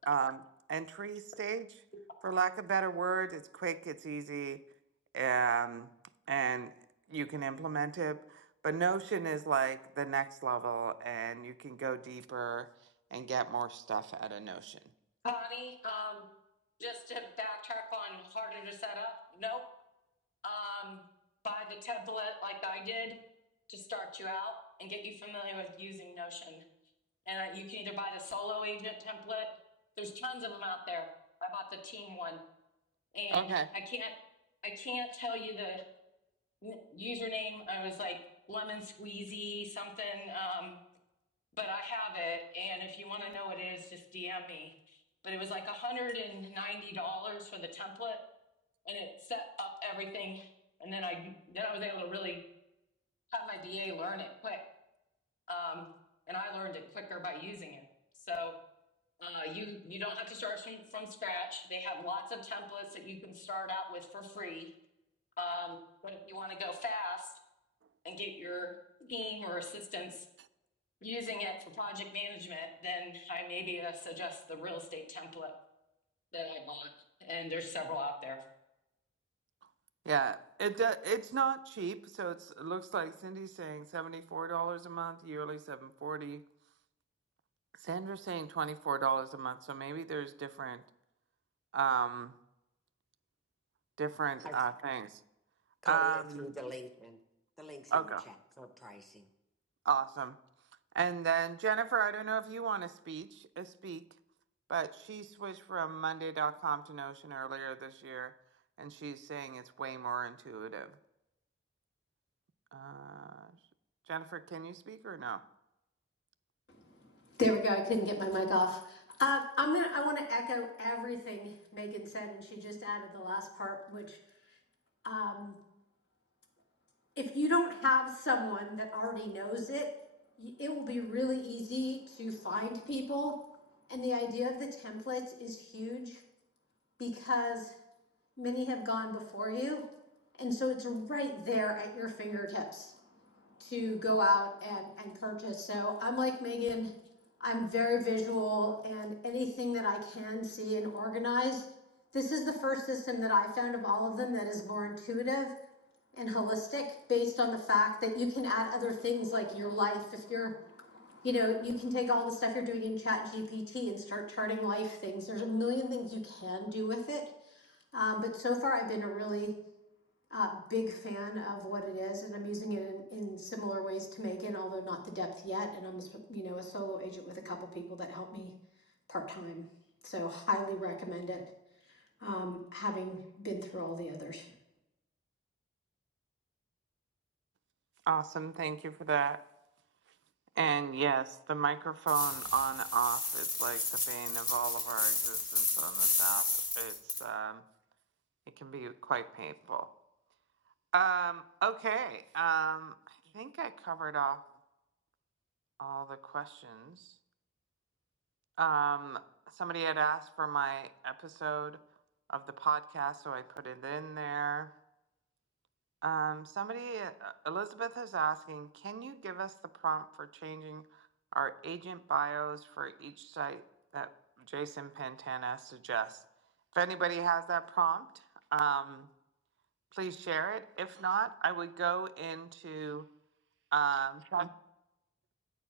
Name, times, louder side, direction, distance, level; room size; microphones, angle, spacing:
voice 1, 0.1-1.7 2.2-4.6 5.1-5.9 6.3-6.7 7.1-12.7 13.1-14.8 33.3-33.7 80.1-86.4 87.8-90.8 91.7-92.3 94.0-95.1 95.9-96.4 97.9-98.2 99.9-100.4 100.9-104.0 104.7-108.3 108.8-110.9 112.7-113.5 114.1-115.4 188.1-189.4 190.6-196.4 196.8-197.6 198.6-199.9 200.9-202.9 203.3-204.4 205.8-207.1 208.6-209.2 209.6-211.8 212.3-214.7 216.0-219.5 219.8-220.8 221.3-223.6 223.9-224.1 224.4-226.2 226.7-228.1 228.5-229.1 229.9-233.1 233.7-234.5, right 7 dB, 80° right, 0.4 m, -34 dB
voice 2, 15.2-16.3 16.8-19.6 20.4-21.0 21.4-23.1 23.7-26.6 27.3-29.5 30.0-31.1 31.4-32.4 33.1-34.1 34.6-35.8 36.6-38.2 38.5-40.8 41.6-44.7 45.2-48.2 48.8-50.5 50.8-52.4 53.3-54.6 55.5-55.9 56.3-57.8 58.3-58.5 59.2-64.7 65.4-67.3 68.0-70.2 71.0-75.5 76.3-76.9 77.2-78.4, left 2 dB, 45° left, 1.2 m, -40 dB
voice 3, 95.8-97.2 97.6-99.3, equal, ahead, 0.6 m, -46 dB
voice 4, 117.4-124.2 125.0-125.5 127.2-129.9 130.4-133.3 133.9-136.2 137.0-137.7 138.4-139.9 140.4-142.9 143.6-146.9 147.4-151.7 152.1-155.5 156.2-160.5 160.8-167.2 167.9-169.5 170.3-178.5 179.1-179.6 180.0-181.4 182.2-183.2 183.4-184.5, left 2 dB, 70° left, 1.7 m, -34 dB
sound 1, 192.1-197.2, left 3 dB, 25° left, 1.2 m, -32 dB
8.7 x 4.6 x 5.6 m
head